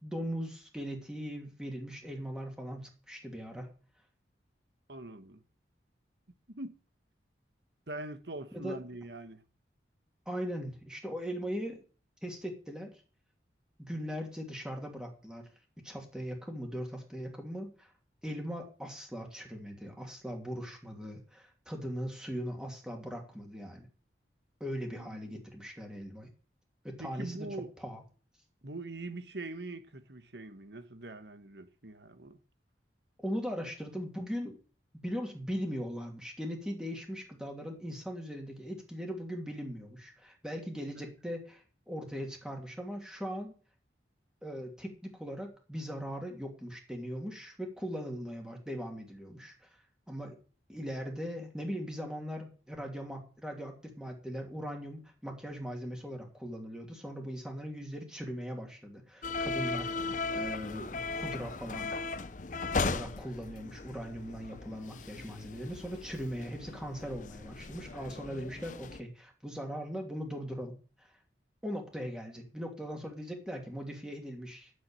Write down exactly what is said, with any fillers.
domuz genetiği verilmiş elmalar falan sıkmıştı bir ara. Anladım. Dayanıklı Ya olsunlar da diye yani. aynen işte o elmayı test ettiler. Günlerce dışarıda bıraktılar. Üç haftaya yakın mı, dört haftaya yakın mı? Elma asla çürümedi, asla buruşmadı. Tadını, suyunu asla bırakmadı yani. Öyle bir hale getirmişler elmayı. Ve Peki tanesi de çok bu pahalı. bu iyi bir şey mi, kötü bir şey mi? Nasıl değerlendiriyorsun yani bunu? Onu da araştırdım. Bugün biliyor musun bilmiyorlarmış. Genetiği değişmiş gıdaların insan üzerindeki etkileri bugün bilinmiyormuş. Belki gelecekte ortaya çıkarmış ama şu an e, teknik olarak bir zararı yokmuş deniyormuş ve kullanılmaya var, devam ediliyormuş. Ama ileride ne bileyim bir zamanlar radyo, radyoaktif maddeler, uranyum makyaj malzemesi olarak kullanılıyordu. Sonra bu insanların yüzleri çürümeye başladı. Kadınlar e, pudra falan olarak kullanıyormuş uranyumdan yapılan makyaj malzemelerini. Sonra çürümeye, hepsi kanser olmaya başlamış. Aa, sonra demişler okey bu zararlı bunu durduralım. O noktaya gelecek. Bir noktadan sonra diyecekler ki modifiye edilmiş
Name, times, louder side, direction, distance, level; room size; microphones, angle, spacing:
voice 1, 0.0-3.7 8.5-8.8 10.3-11.8 12.2-13.0 13.8-15.5 15.8-17.9 18.2-23.9 24.6-26.3 26.8-27.5 27.8-28.0 33.2-34.6 34.9-43.5 44.4-49.7 50.1-50.4 50.7-62.0 62.7-71.1 71.6-74.7, equal, 5° right, 2.6 m, -39 dB
voice 2, 4.9-5.4 6.5-6.8 7.9-9.4 24.9-25.4 27.0-27.7 28.6-32.4, right 2 dB, 65° right, 1.5 m, -43 dB
sound 1, 59.2-69.0, left 3 dB, 45° left, 0.7 m, -37 dB
10.0 x 7.6 x 8.7 m
head